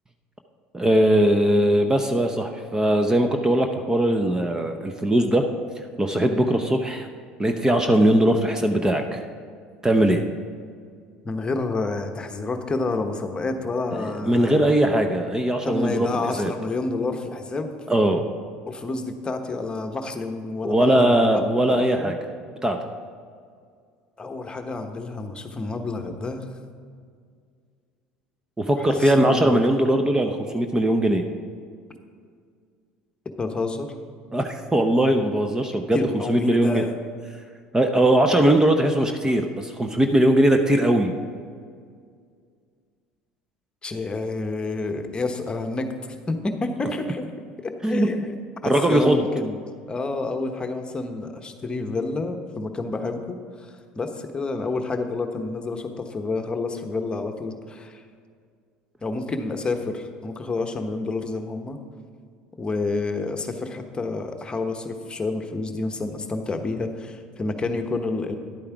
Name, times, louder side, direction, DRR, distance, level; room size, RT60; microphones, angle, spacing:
voice 1, 0.7-5.5 6.0-7.1 7.4-9.2 9.8-10.2 13.9-16.5 17.9-18.2 20.6-22.1 22.6-22.8 28.6-31.2 34.3-36.0 36.3-36.8 37.7-41.1 47.8-48.1 48.6-49.2, right 1 dB, 15° right, 5 dB, 0.8 m, -20 dB
voice 2, 11.2-14.9 15.6-17.7 18.7-22.1 24.2-26.5 28.8-29.6 33.4-33.9 35.9-36.9 43.8-47.3 47.6-48.3 48.6-58.0 59.0-61.8 62.6-68.4, left 3 dB, 20° left, 5 dB, 1.1 m, -29 dB
11.0 x 8.5 x 4.7 m, 2.1 s
hypercardioid pair, 80°, 4 cm